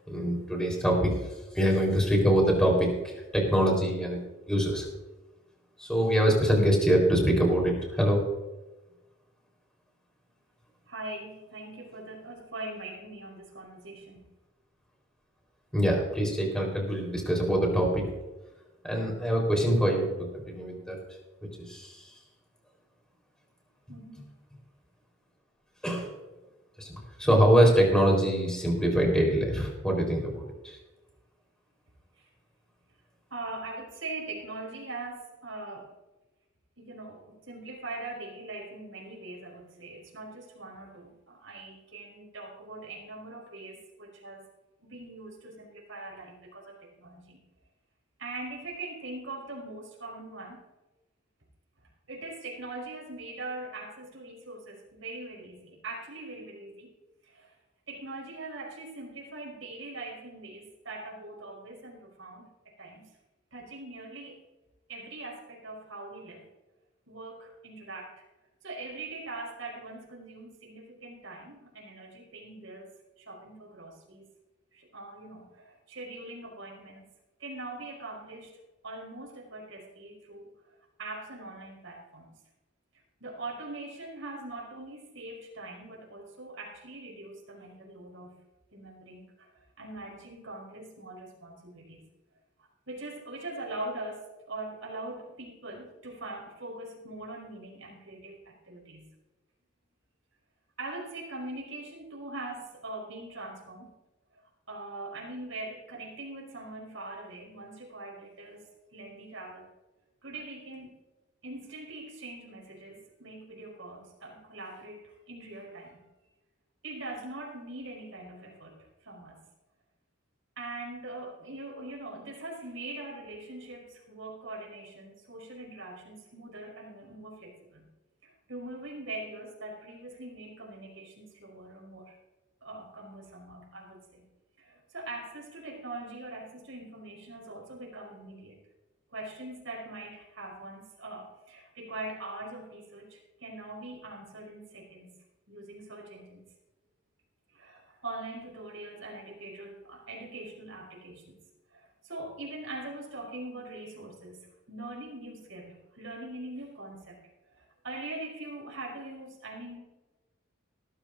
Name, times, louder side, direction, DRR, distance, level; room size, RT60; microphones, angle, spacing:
voice 1, 0.1-1.1 1.5-4.2 4.5-4.9 5.8-8.2 15.7-18.1 18.8-21.0 21.6-22.1 25.8-26.1 26.8-30.8, equal, 5° left, 0 dB, 3.8 m, -24 dB
voice 2, 10.9-14.3 23.9-24.3 32.1-32.3 33.3-35.9 36.8-44.5 44.8-47.4 48.2-50.7 52.1-56.9 57.2-57.5 57.9-62.5 62.8-63.1 63.5-64.4 64.9-66.4 67.1-68.2 68.6-74.2 74.7-77.0 77.4-78.6 78.8-82.3 83.2-88.4 88.7-92.0 92.9-99.1 100.8-103.9 104.7-108.6 108.9-109.7 110.2-111.0 111.4-116.0 116.8-118.8 119.0-119.4 120.6-127.9 128.2-132.2 132.6-134.2 134.6-138.6 139.1-145.1 145.5-146.4 147.5-151.4 151.7-154.4 154.7-157.2 157.5-159.8, right 2 dB, 80° right, -1 dB, 4.9 m, -42 dB
18.5 x 13.0 x 2.5 m, 1.1 s
head